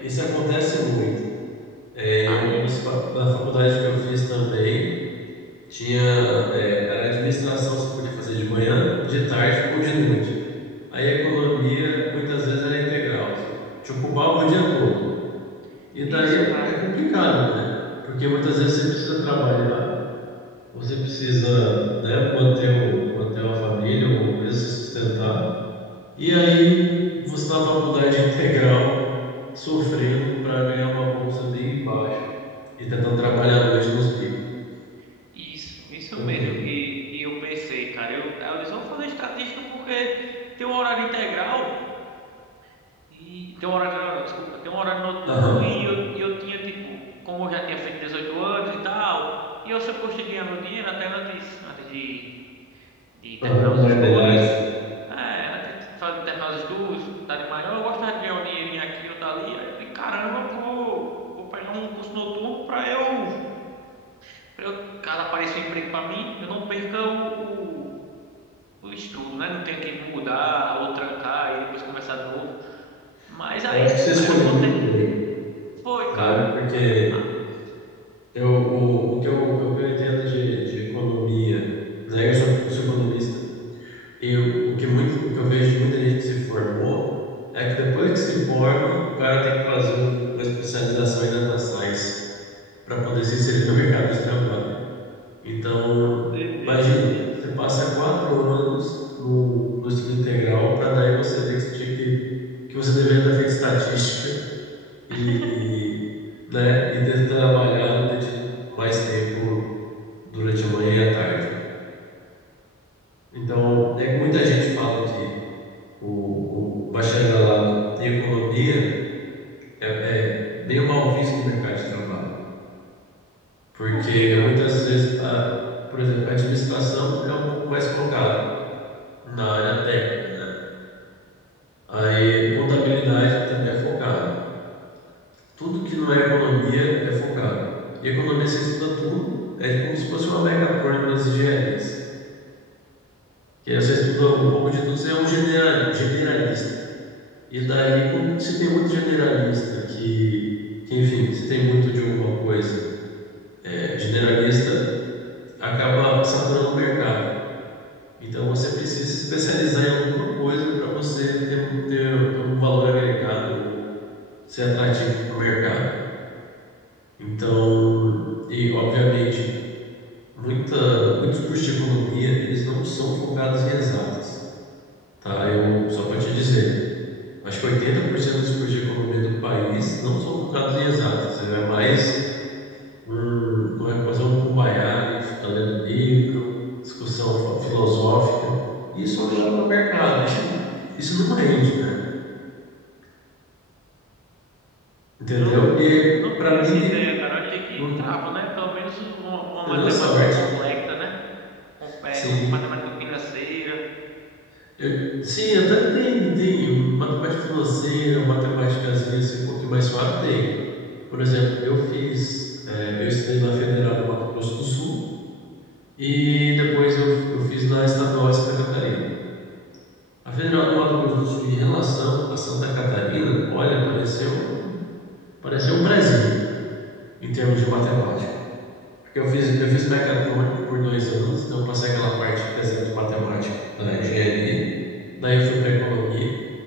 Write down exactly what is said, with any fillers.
Isso acontece muito. É, em algumas fa- na faculdade que eu fiz também, tinha, é, era administração, você podia fazer de manhã, de tarde ou de noite. Aí a economia muitas vezes era integral, você te ocupava o dia todo. E daí Isso, é, é cara. complicado, né? Porque muitas vezes você precisa trabalhar, você precisa, né, manter, o, manter uma família, alguma coisa, se sustentar. E aí você está na faculdade integral, sofrendo para ganhar uma bolsa bem baixa e tentando trabalhar à noite nos bicos. Isso, isso mesmo Horrível. que, que eu pensei, cara. Eu, eu disse, vamos fazer estatística porque tem um horário integral e tem um horário, não, desculpa, tem um horário noturno Aham. e eu, e eu tinha, tipo, como eu já tinha feito dezoito anos e tal, e eu sempre gostei de ganhar meu dinheiro até antes, antes de, de terminar Aham, os estudos. maioridade. É, antes de fazer, terminar os estudos, tá de maior, eu gostava de ganhar um dinheirinho aqui, outro ali. Aí eu falei, caramba, eu vou, vou pegar um curso noturno pra eu, pra eu, caso apareça um emprego pra mim, eu não perca o, o, o estudo, né? Não tenho que mudar ou trancar e depois começar de novo. Mas Eu acho que aí, você aí eu escolheu muito botei. bem, Foi, sabe? cara. Porque Ah, eu, o, o que eu, o que eu entendo de, de economia, né? Eu sou, eu sou economista. E o, o que muito, o que eu vejo de muita gente que se formou é que depois que se forma, o cara tem que fazer um- uma especialização em data science para poder se inserir no mercado de trabalho. com Então, certeza. imagina, você passa quatro anos no, no estudo integral para daí você ver que você tinha que, que você deveria ter feito estatística e, né, e ter trabalhado, ter tido mais tempo durante a manhã e a tarde. Então, é que muita gente fala que o, o bacharelado em economia é, é meio mal visto no mercado de trabalho. Por quê, Porque cara? muitas vezes, a, por exemplo, a administração é um pouco mais focada na área técnica, né? Aí contabilidade também é focado. Tudo que não é economia é focado. E economia você estuda tudo, é como se fosse uma megatrônica das engenharias. Que aí você estuda um pouco de tudo, você é um general- generalista. E daí, quando você tem muito generalista, que, que enfim, você tem muito de alguma coisa, é, generalista, acaba saturando o mercado. Então você precisa se especializar em alguma coisa para você ter, ter, ter um valor agregado, ou ser atrativo para o mercado. Então, e obviamente, muita, muitos cursos de economia, eles não são focados em exatas, tá? Eu, só para te dizer, acho que oitenta por cento dos cursos de economia do país não são focados em exatas, é mais um, como é que fazer um cumbaiá, ficar lendo livro, discussão fa- filosófica, e isso não leva para o Oxe, mercado, isso, isso não rende, né? Entendeu? não, E não para tinha essa mim, ideia, cara. Eu achei que não, entrava, né? Pelo menos uma, uma entendeu essa matemática parte? complexa, né? Com, é, com Sim. matemática financeira. Eu- sim, até tem, tem matemática financeira, matemática assim, um pouquinho mais suave, tem. Por exemplo, eu fiz, é, eu estudei na Federal do Mato Grosso do Sul e depois eu, eu fiz na Estadual de Santa Catarina. A Federal do Mato Grosso do Sul, em relação a Santa Catarina, olha, pareceu, pareceu um Brasil em termos de matemática. Porque eu fiz, eu fiz mecatrônica por dois anos, então eu passei aquela parte pesada de matemática da engenharia, daí eu fui para economia.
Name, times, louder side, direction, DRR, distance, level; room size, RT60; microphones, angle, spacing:
voice 1, 0.0-1.1 1.9-4.9 5.7-10.3 10.9-13.5 13.8-15.0 15.9-17.7 18.0-19.8 20.7-25.4 26.2-27.0 27.2-28.9 29.6-32.2 32.8-34.3 36.2-36.5 45.3-45.6 53.4-54.5 73.7-75.1 76.1-77.1 78.3-81.6 82.1-83.4 83.8-87.0 87.5-92.1 92.9-94.7 95.4-96.2 96.6-97.1 97.4-102.1 102.7-104.4 105.1-106.0 106.5-108.4 108.7-109.6 110.2-111.4 113.3-115.3 116.0-118.8 119.8-122.3 123.7-125.5 125.9-128.4 129.2-130.5 131.9-134.3 135.6-137.6 138.0-139.3 139.6-141.9 143.7-146.6 147.5-150.4 150.9-152.8 153.6-154.8 155.5-157.2 158.2-163.8 164.5-165.9 167.2-168.2 168.5-169.5 170.4-174.4 175.2-176.7 177.4-182.2 183.0-186.4 186.8-188.5 188.9-190.6 190.9-192.0 195.2-196.1 196.4-197.0 197.8-198.0 199.7-200.4 202.1-202.5 204.8-210.4 211.1-214.9 216.0-219.0 220.2-224.8 225.4-226.3 227.2-228.3 229.1-234.6 235.2-236.2, equal, 90° left, -4 dB, 0.9 m, -20 dB
voice 2, 2.3-2.8 16.1-16.8 35.3-41.7 43.1-47.0 47.2-49.2 49.6-52.3 53.2-54.3 55.1-61.1 61.4-63.3 64.2-64.7 65.0-67.9 68.8-72.9 73.3-73.9 74.2-74.7 75.8-76.4 77.1-77.2 96.0-97.3 105.1-105.7 123.9-124.6 147.8-148.0 189.2-189.4 189.8-190.5 195.3-201.1 201.8-203.8 227.8-228.0, right 3 dB, 80° right, 2 dB, 0.5 m, -28 dB
4.9 x 3.8 x 2.5 m, 2.2 s
head